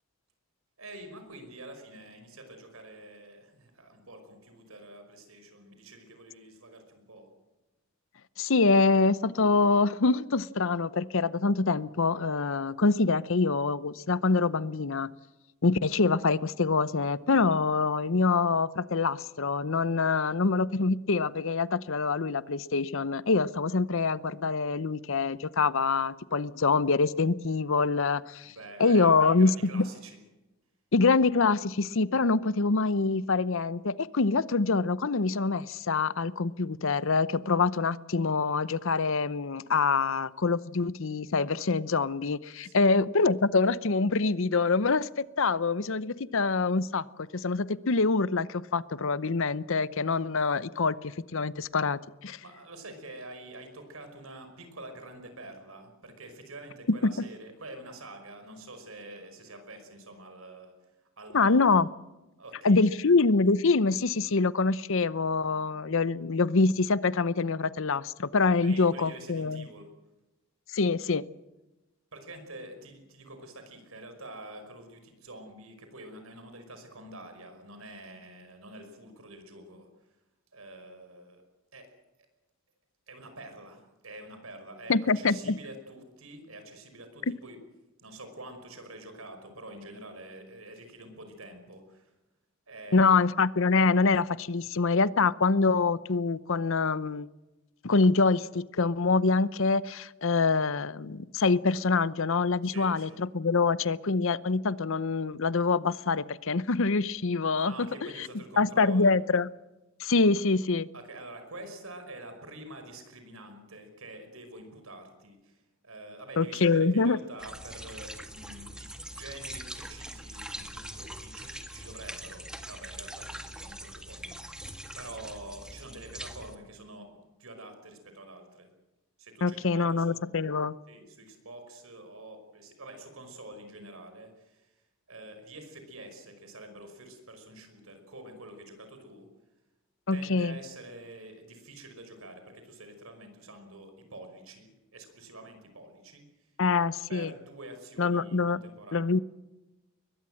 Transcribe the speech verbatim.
Ehi, ma quindi alla fine hai iniziato a giocare eh, un po' al computer, alla PlayStation? Mi dicevi che volevi svagarti un po'. Sì, è stato molto strano perché era da tanto tempo. Eh, considera che io, sin da quando ero bambina, mi piaceva fare queste cose, però il mio fratellastro non, non me lo permetteva perché in realtà ce l'aveva lui la PlayStation e io stavo sempre a guardare lui che giocava tipo agli zombie, a Resident Evil e Beh, beh, beh, io i mi grandi classici. i grandi classici, sì, però non potevo mai fare niente. E quindi l'altro giorno, quando mi sono messa al computer, che ho provato un attimo a giocare mh, a Call of Duty, sai, versione zombie, eh, per me è stato un attimo un brivido, non me l'aspettavo, mi sono divertita un sacco, cioè sono state più le urla che ho fatto probabilmente che non eh, i colpi effettivamente sparati. Ma lo sai che hai, hai toccato una piccola grande perla? Perché effettivamente quella serie, quella è una saga, non so se, se si avvezza, insomma, al, al Ah, mondo. no. Del Ok. film, dei film, sì, sì, sì, lo conoscevo, li ho, li ho visti sempre tramite il mio fratellastro, però è il Quelli, quelli di gioco che... Resident Evil. Sì, sì. Praticamente ti, ti dico questa chicca, in realtà Call of Duty Zombie, che poi è una, è una modalità secondaria, non è, non è il fulcro del gioco, eh, è, è una perla, è una perla, è accessibile a tutti, è accessibile a tutti, poi non so quanto ci avrei giocato, però in generale eh, richiede un po' di tempo. No, Eh, infatti non è- non era facilissimo. In realtà quando tu con, ehm, con il joystick muovi anche, eh, sai, il personaggio, no? La sì, visuale è sì. troppo veloce, quindi eh, ogni tanto non, la dovevo abbassare perché non riuscivo Ah, ok, quindi hai usato il a star controller. dietro. Sì, sì, sì. Ok, allora questa è la prima discriminante che devo imputarti. Eh, vabbè, devi Ok. sapere che in realtà per i, i generi specifici di videogiochi ci, ci dovrebbero, vabbè, in realtà esistono un po' di pochi, però ci sono delle piattaforme che sono più adatte rispetto ad altre. Se tu Ok, giochi no, magari non lo su, sapevo. sì, su Xbox o PS vabbè, su console in generale, eh, gli F P S, che sarebbero first person shooter, come quello che hai giocato tu, Ok. tende a essere difficile da giocare perché tu stai letteralmente usando i pollici, esclusivamente i pollici, Eh, sì. per due No, no, azioni no, l'ho contemporanee. vi-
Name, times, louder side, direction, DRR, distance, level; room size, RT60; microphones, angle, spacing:
voice 1, 0.8-7.3 28.4-30.2 42.6-42.9 52.4-60.7 61.2-61.8 62.4-62.9 68.6-69.9 72.1-79.9 80.5-81.4 81.7-81.9 83.1-87.6 88.0-92.1 92.7-93.2 102.6-103.2 107.6-109.2 110.9-127.1 127.4-128.7 129.2-130.5 130.9-134.7 135.1-139.3 140.1-146.5 147.1-149.2, right 1 dB, 85° right, 7 dB, 5.4 m, -47 dB
voice 2, 8.4-15.1 15.6-28.5 28.8-29.9 30.9-52.4 57.0-57.1 61.3-61.9 62.6-69.7 70.7-71.3 84.9-85.6 92.9-97.3 97.8-107.9 108.2-108.3 108.6-109.5 110.0-110.9 116.4-117.2 129.4-130.8 140.1-140.6 146.6-147.3 148.0-148.6 148.9-149.2, left 4 dB, 65° left, 18 dB, 0.8 m, -25 dB
sound 1, 117.4-126.6, right 1 dB, 5° right, 1.8 m, -42 dB
22.0 x 20.5 x 7.7 m, 1.0 s
head